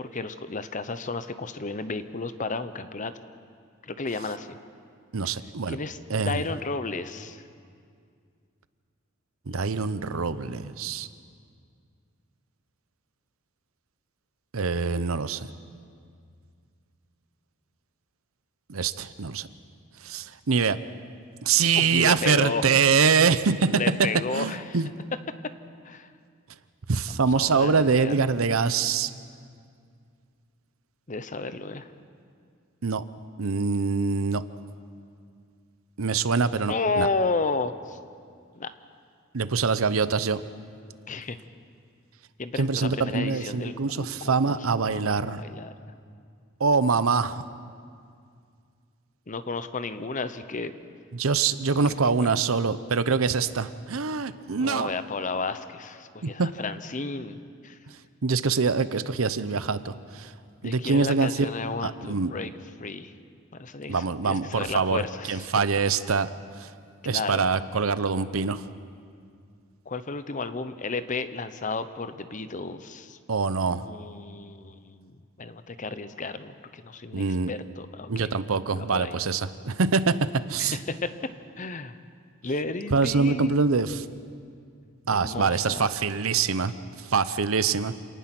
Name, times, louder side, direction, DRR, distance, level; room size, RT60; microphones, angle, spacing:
voice 1, 0.0-3.1 3.9-4.6 5.7-7.4 9.5-10.7 21.7-22.6 23.7-24.8 25.8-26.1 27.1-28.2 31.1-31.9 36.7-38.0 38.5-38.7 41.1-41.4 42.4-45.7 49.3-50.7 52.0-52.3 54.6-57.4 57.6-57.8 60.6-62.5 62.8-63.1 63.6-65.5 67.0-67.4 69.9-73.2 73.7-75.1 75.4-78.3 78.7-79.1 80.6-81.1 81.6-81.9 82.4-83.5 85.1-85.9, left 3 dB, 35° left, 11 dB, 0.8 m, -33 dB
voice 2, 5.1-5.8 6.1-6.4 9.5-11.1 14.5-15.5 18.7-19.5 20.0-20.8 21.4-23.8 24.3-24.9 26.9-29.1 32.8-33.0 33.4-34.4 36.0-37.1 39.3-40.4 42.6-45.4 46.6-47.4 51.1-54.9 56.2-56.5 58.2-60.3 60.6-61.5 61.8-62.3 63.9-66.3 66.6-66.7 67.0-68.6 73.3-73.8 77.1-77.5 78.1-80.1 80.5-80.8 82.9-84.0 85.1-86.7 87.1-87.9, right 5 dB, 80° right, 14 dB, 0.8 m, -24 dB
27.5 x 18.5 x 6.1 m, 2.2 s
head